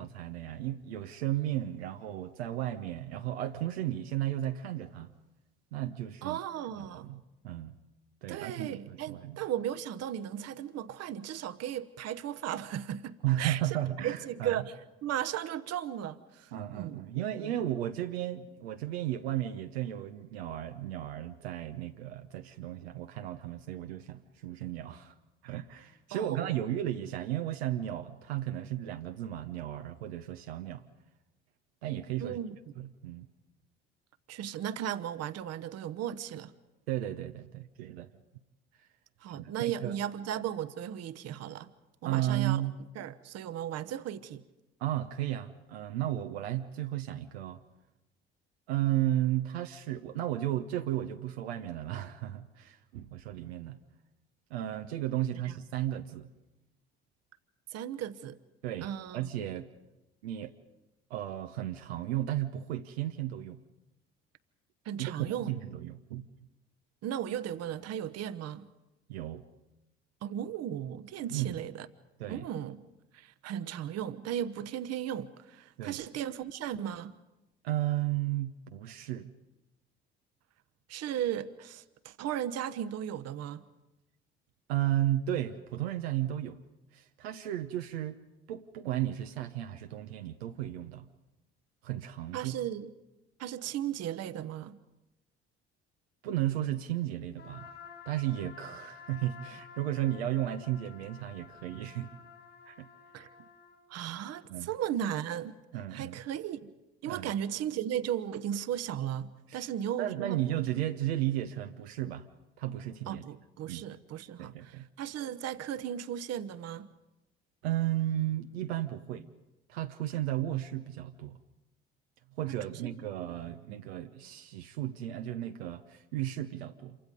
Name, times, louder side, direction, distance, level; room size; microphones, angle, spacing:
voice 1, 0.0-5.1 5.7-6.4 6.8-7.7 8.2-9.4 13.2-14.6 16.5-25.1 25.4-30.9 31.8-32.4 32.8-33.3 36.9-38.1 39.3-40.0 42.0-42.7 44.8-47.6 48.7-53.8 54.5-56.3 58.6-59.7 60.2-60.5 61.1-63.6 65.0-66.2 69.1-69.4 71.3-71.6 72.2-72.4 75.8-76.0 77.6-79.3 84.7-86.6 86.9-88.2 88.5-91.1 91.8-92.5 96.2-97.7 98.1-102.1 102.7-102.9 104.5-104.7 105.7-106.2 107.0-107.3 109.5-109.7 110.0-112.3 112.6-113.2 113.7-113.8 114.4-114.8 117.6-119.3 119.7-121.4 122.4-127.0, right 13 dB, 80° right, 0.9 m, -34 dB
voice 2, 6.2-7.1 8.3-13.6 14.0-14.7 15.0-17.0 17.4-17.5 26.1-26.5 32.2-32.6 34.3-36.5 39.2-41.7 42.0-42.6 42.9-44.4 55.4-55.5 57.7-58.4 58.8-59.3 64.8-65.5 67.0-68.7 70.2-71.9 72.3-72.8 73.1-77.1 80.9-83.6 92.3-92.9 93.4-94.8 103.1-103.3 103.9-105.6 105.9-106.7 107.0-110.6 113.1-116.9 122.8-122.9 123.7-123.8, right 10 dB, 55° right, 1.1 m, -36 dB
Trumpet, 97.4-103.8, left 6 dB, 80° left, 4.5 m, -51 dB
27.5 x 24.5 x 5.3 m
hypercardioid pair, 55°, 31 cm